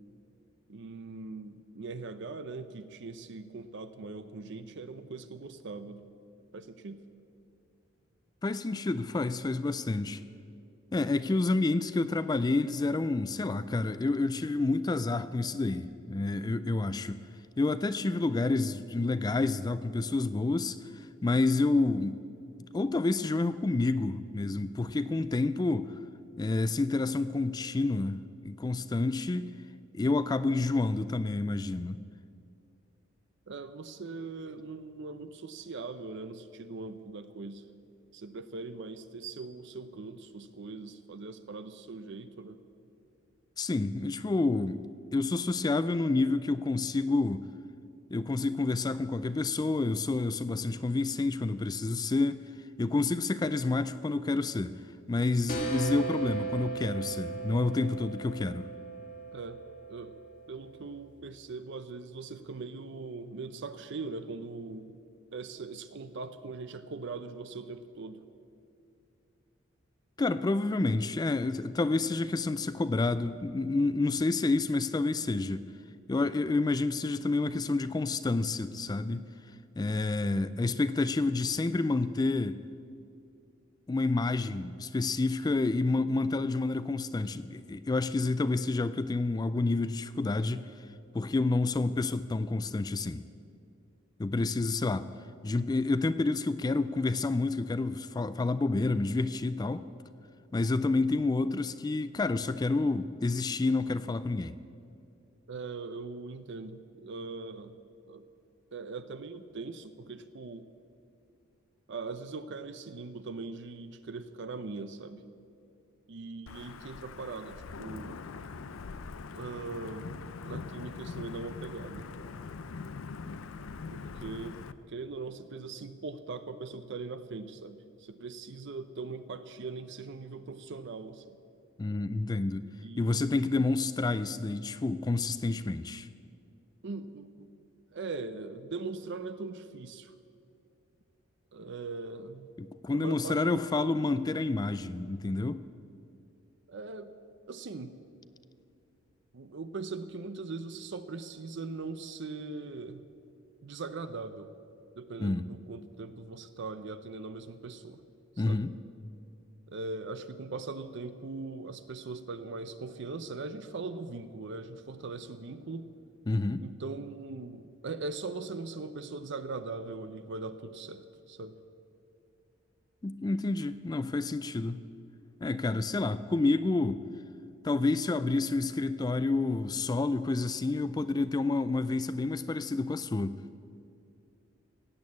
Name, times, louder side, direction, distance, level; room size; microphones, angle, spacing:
voice 1, 0.7-6.0 6.5-7.0 33.5-37.6 38.1-42.6 59.3-59.6 59.9-60.2 60.5-65.0 65.3-68.2 105.5-107.8 108.1-108.2 108.7-110.7 111.9-115.2 116.1-118.2 119.3-122.1 123.9-124.6 124.9-131.4 132.8-133.3 136.8-137.5 137.9-140.1 141.5-142.5 142.9-143.6 146.7-147.1 147.5-147.9 149.3-153.0 153.6-154.5 155.0-158.0 158.4-158.6 159.7-165.9 166.6-171.5, right 3 dB, 60° right, 0.6 m, -40 dB
voice 2, 8.4-10.2 10.9-17.2 17.6-22.2 22.6-25.9 26.4-29.5 29.9-32.0 43.6-44.8 45.1-47.4 48.1-52.5 52.8-54.8 55.1-58.7 70.2-75.6 76.1-79.3 79.8-82.6 83.9-90.7 91.1-93.2 94.2-95.1 95.4-99.9 100.5-104.5 131.8-132.7 133.0-136.1 142.6-145.7 155.2-155.4 158.4-158.7 166.3-166.6 173.0-174.8 175.4-177.0 177.6-183.6, left 3 dB, 20° left, 0.3 m, -29 dB
sound 1, 55.5-60.9, right 4 dB, 45° left, 1.9 m, -37 dB
Wind / Thunder / Rain, 116.5-124.7, left 4 dB, 85° left, 0.5 m, -42 dB
15.5 x 8.7 x 8.5 m
head